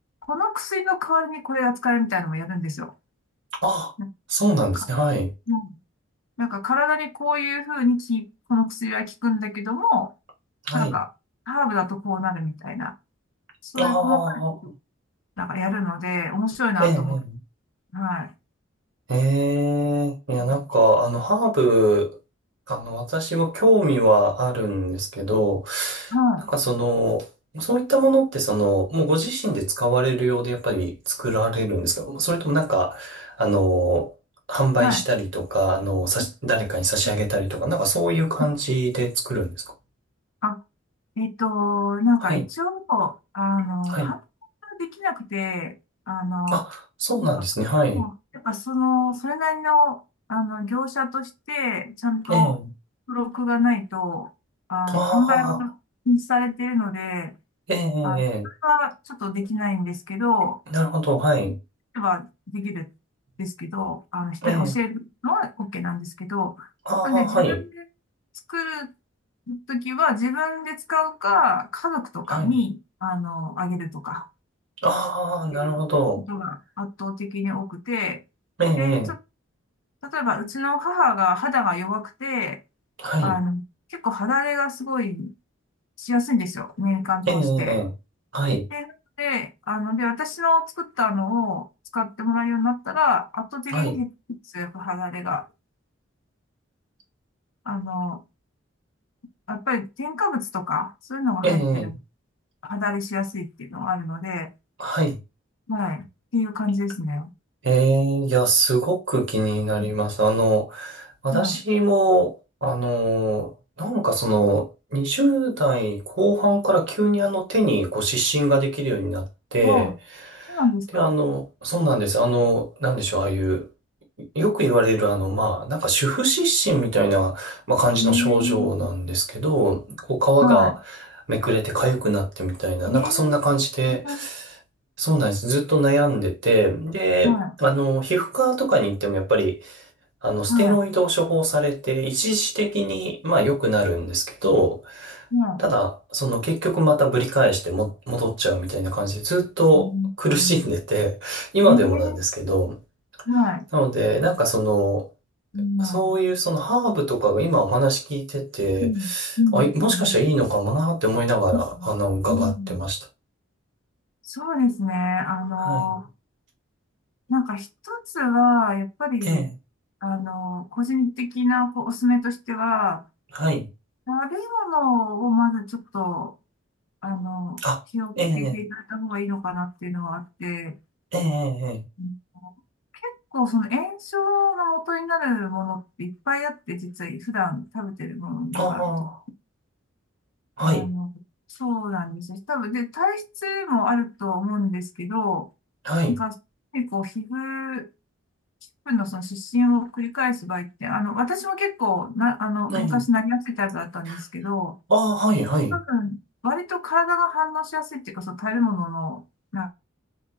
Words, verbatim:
この薬の代わりにこれ扱えるみたいなのもやるんですよ。あ、うんそうなんですね。はい。うんなんか体にこういうふうにき、この薬は効くんだけども、はい。なんか、ハーブだとこうなるみたいな、そういう細かいこあと、なんかやるので、面白いあ、えなと思って。え、はい。ええ、いや、なんか、あの、ハーブ、あの、私も興味はあるんですけど、なんはかその、そういったものって、その、もうご自身で使われるようでやっぱり作られるんですか？それともなんか、あの、販い。はい。売したりとか、あの、さし、誰かに差し上げたりとか、なんかそういう感じで作るんですか？あ、えっと、なんかはい。一応、あの、はい。販売できなくて、あの、あ、そうなんですね。はい。やっぱその、それなりの、あの、業者として、ちゃんとええ。登録がないと、あの、販売ああ、が禁止されているので、えあ、それえ、えはちょっとできないんですけど、えなるほど。はい。はできるんですけど、あの、人に教えええ。るのは OK なんですけど、ああ、なんで自はい。分で作るときは自分で使うか、家族とかはい。に、あの、あげるとか、ああ、なるほど。ことが圧倒的に多くて、えで、ちょ、え、ええ例えばうちの母が肌が弱くて、はい。あの、結構肌荒れがすごいしやすいんですよ。年間ええ、通して。ええ、はい。で、で、あの、で、私の作ったのを使ってもらうようになったら、圧倒的はい。に減ってんですよ、肌荒れが。あの、やっぱり添加物とか、そういうのがええ、入ってる、肌荒れしやすいっていうのがあるので、はい。はい、っていう感じですね。ええ、いや、すごく気になります。あの、は私も、あの、なんかその、にじゅう代後半から急にあの手にこう湿疹ができるようになっい。もて、う、そうなんですで、あか。の、そうなんです。あの、なんでしょう、ああいう、よく言われる、あの、まあ、なんか主婦湿疹みたいな、まあ、感じの症状ええなんですけど、こう、皮がはめくれて痒くなってみたいな、い。なんかそんな感じで、ええそうなんです。ずっと悩んでて、で、はあの、皮膚科とかに行ってもやっぱり、あの、い。ステロイはドを処方されて、一時的に、まあ、良くなるんですけど、い。はただ、その結局またぶり返しても戻っちゃうみたいな感じでずっい。と苦しんでて、今でもなんでええすけど、はい。なので、なんかその、うん。そういうそのハーブとかが今お話聞いてて、うん。うあ、ん。もしかしたらいいのかもなって思いながら、あの、う伺ってんました。そうですね。あはい。の、なんか一つは、やっぱり、ええ、あの、個人的なこうおすすめとしては、はい。食べ物をまずちょっと、あの、あ、気をええ、つけていただいた方がいいのかなっていうのがあって、ええ、ええ、うん結構その炎症の元になるものっていっぱいあって、実は普段食べてるもののあ中だと。あ、はい。あの、そうなんですよ。多分、で、体質もあると思うんですけど、はい。なんか、結構皮膚、皮膚のその湿疹を繰り返す場合って、あの、私も結構な、あの、ええ、昔なりやすいタイプだったんですけど、ああ、はい、はい。多分、割と体が反応しやすいっていうか、その食べ物の、な、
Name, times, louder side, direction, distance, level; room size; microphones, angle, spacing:
voice 1, 0.3-2.9 4.0-4.1 5.5-5.7 6.4-10.1 10.7-11.1 11.5-12.9 13.6-14.2 15.4-17.2 17.9-18.3 20.4-20.5 26.1-26.5 34.8-35.0 36.2-36.3 40.4-40.6 41.2-44.2 44.6-45.7 46.1-46.6 47.3-47.4 48.0-48.1 48.4-50.0 50.3-52.5 53.1-54.3 54.7-55.7 56.1-57.3 58.0-58.2 58.4-60.6 61.9-62.3 62.5-62.9 63.4-66.7 67.0-67.7 68.5-68.9 69.5-74.3 75.5-75.7 76.3-78.2 78.8-78.9 80.1-82.6 83.2-83.6 84.0-85.3 86.0-87.7 88.7-88.9 89.2-91.6 91.9-94.1 94.5-95.4 97.7-98.2 99.5-101.9 102.6-104.5 105.7-106.1 106.3-107.3 109.8-109.9 111.3-111.6 119.6-119.9 120.5-121.1 128.0-128.7 130.4-130.7 132.9-133.4 134.0-134.2 137.2-137.5 140.5-140.8 145.3-145.6 149.7-150.7 151.7-152.1 153.3-153.6 155.5-156.2 158.8-159.1 159.4-160.1 161.5-161.9 162.3-162.8 164.2-166.1 167.3-169.5 170.0-173.0 174.1-176.3 177.0-177.6 177.9-180.8 182.0-182.1 183.0-188.8 190.6-191.1 191.6-195.5 196.1-196.3 196.7-197.9 198.9-204.7 205.7-206.2 206.4-209.2 209.5-209.7, left 4 dB, 75° left, 0.7 m, -25 dB
voice 2, 3.6-3.9 4.3-5.3 10.7-10.9 13.7-14.5 16.8-17.3 19.1-22.2 22.7-26.1 26.5-27.3 27.5-34.1 34.5-39.5 42.2-42.4 43.9-44.1 46.5-48.0 52.3-52.7 54.9-55.6 57.7-58.4 60.7-61.5 64.4-64.7 66.8-67.6 72.3-72.5 74.8-76.2 78.6-79.1 83.0-83.3 87.3-87.9 88.3-88.7 93.7-94.0 101.4-102.0 104.8-105.2 107.6-112.3 112.6-113.5 113.8-119.3 119.5-119.9 120.3-120.6 120.9-123.7 124.3-130.7 131.1-134.5 135.0-137.3 137.6-139.8 140.2-145.2 145.6-149.9 150.2-152.7 153.7-155.1 155.8-163.0 165.6-165.9 169.2-169.5 173.3-173.7 177.6-177.8 178.2-178.6 181.1-181.8 188.5-189.2 190.6-190.8 195.8-196.1 202.7-203.0 204.1-204.2 204.9-205.8, right 1 dB, 60° right, 1.3 m, -22 dB
4.2 x 2.4 x 2.7 m
head